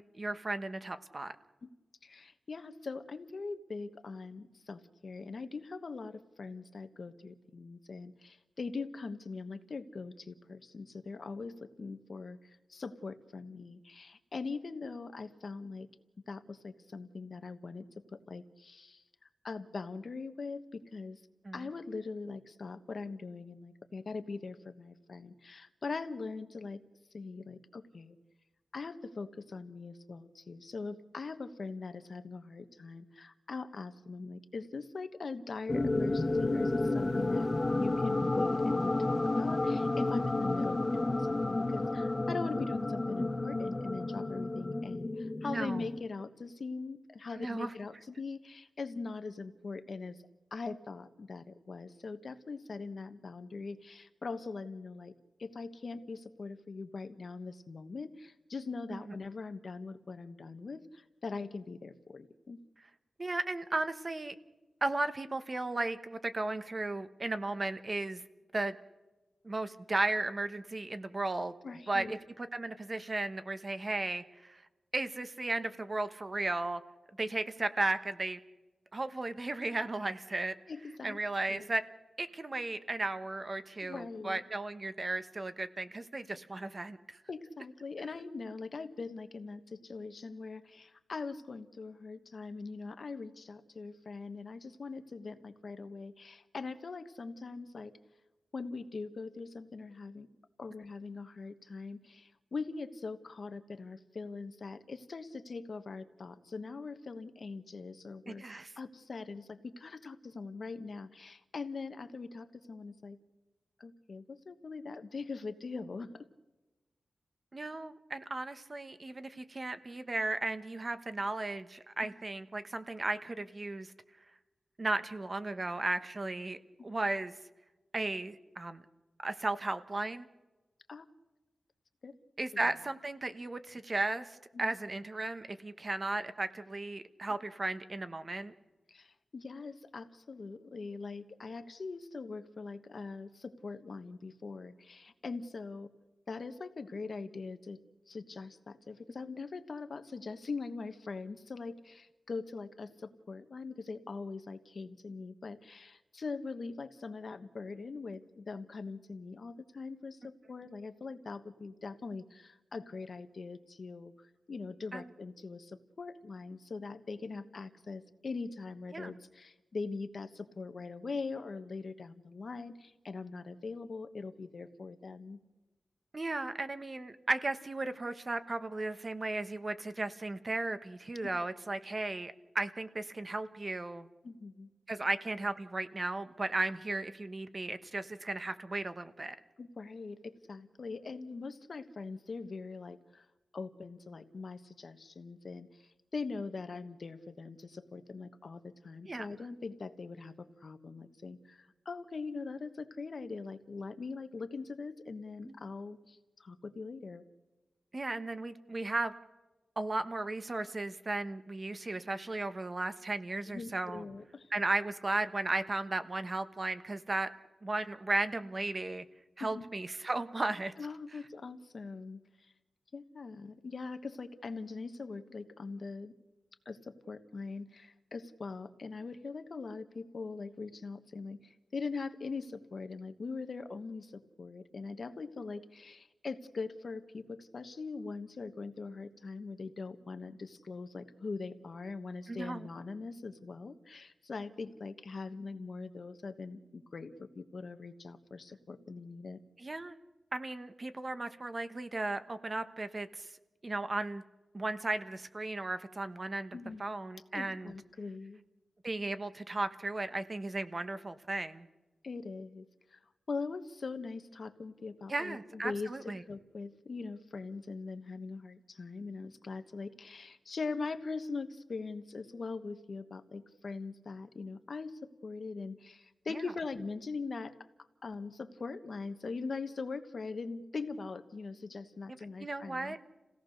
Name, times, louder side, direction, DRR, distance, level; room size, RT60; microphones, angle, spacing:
voice 1, 0.0-1.3 21.4-21.7 45.5-45.9 47.3-47.7 58.9-59.0 63.2-64.3 64.8-68.2 68.5-68.8 69.4-71.5 71.9-74.6 74.9-76.8 77.2-78.4 78.9-80.5 81.0-81.8 82.2-87.0 108.3-108.7 117.5-123.9 124.8-126.6 126.8-127.3 127.9-128.8 129.2-130.3 132.4-138.5 164.9-165.1 168.9-169.2 176.1-184.1 184.9-189.3 199.0-199.3 205.4-205.5 207.9-209.1 209.8-214.0 214.5-217.3 217.6-219.0 219.4-220.7 242.3-242.7 249.6-249.9 250.3-253.3 253.6-254.2 254.5-257.7 258.8-261.7 265.1-266.2 276.3-276.4 282.4-283.0, right 2 dB, 30° right, 10 dB, 1.2 m, -35 dB
voice 2, 2.0-15.9 16.3-19.0 19.4-21.2 21.5-26.8 27.1-28.2 28.7-50.2 50.5-55.1 55.4-62.6 71.6-72.1 80.7-81.2 81.5-81.7 83.8-84.4 87.3-97.9 98.5-100.3 100.6-108.4 108.8-113.2 113.8-116.3 122.0-122.1 126.8-126.9 130.9-131.1 132.0-132.1 134.5-134.7 138.9-145.9 146.3-147.8 148.1-164.1 164.5-175.4 181.2-181.3 184.2-184.7 189.6-193.2 193.5-207.2 213.5-214.5 219.4-219.6 220.8-222.5 222.9-226.1 226.6-249.4 256.5-256.8 257.3-258.4 262.0-262.7 262.9-263.0 263.3-277.5 278.0-283.0, left 4 dB, 55° left, 10 dB, 1.3 m, -42 dB
sound 1, 35.7-46.0, left 2 dB, 25° left, 0.9 m, -31 dB
29.0 x 17.0 x 6.6 m, 1.1 s
wide cardioid pair, 125°, 0 cm